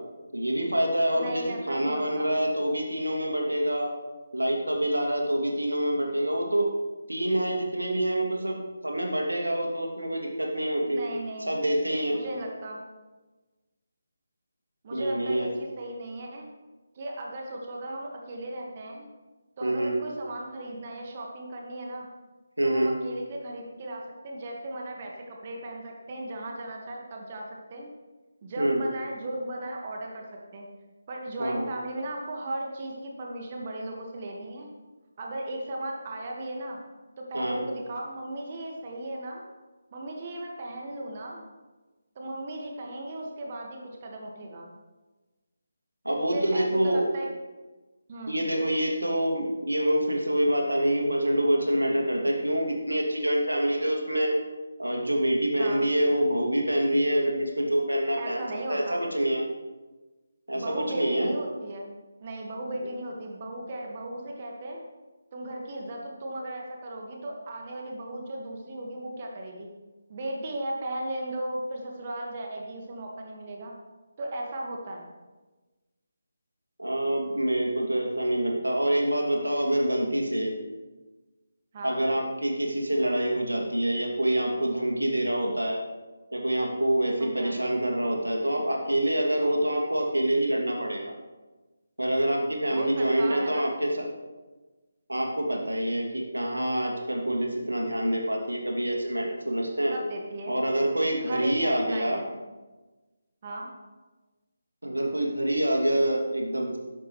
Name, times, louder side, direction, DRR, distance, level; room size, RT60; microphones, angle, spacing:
voice 1, 0.3-3.9 4.3-6.7 7.1-11.0 11.5-12.2 14.9-15.5 19.6-20.0 22.6-22.9 28.6-28.8 31.4-31.6 37.3-37.6 46.0-47.1 48.3-54.3 54.8-58.4 58.7-59.4 60.5-61.3 76.8-80.6 81.8-85.8 86.3-91.1 92.0-94.1 95.1-100.0 100.5-102.2 104.8-106.8, right 1 dB, 80° right, 0 dB, 2.5 m, -26 dB
voice 2, 1.1-2.3 10.8-11.5 12.1-12.8 14.8-16.5 17.0-19.1 19.6-22.1 22.6-27.9 28.4-30.7 31.1-34.7 35.2-36.8 37.2-39.4 39.9-41.4 42.2-44.7 46.1-47.3 48.1-48.5 55.6-55.8 58.2-59.0 60.5-61.9 62.2-64.8 65.3-69.7 70.1-73.7 74.2-75.1 81.7-82.0 87.2-87.6 92.7-93.7 99.9-100.6 101.3-102.3 103.4-103.7, right 1 dB, 35° right, 0 dB, 1.8 m, -36 dB
13.5 x 11.0 x 3.2 m, 1.2 s
figure-of-eight pair, 150°, 0 cm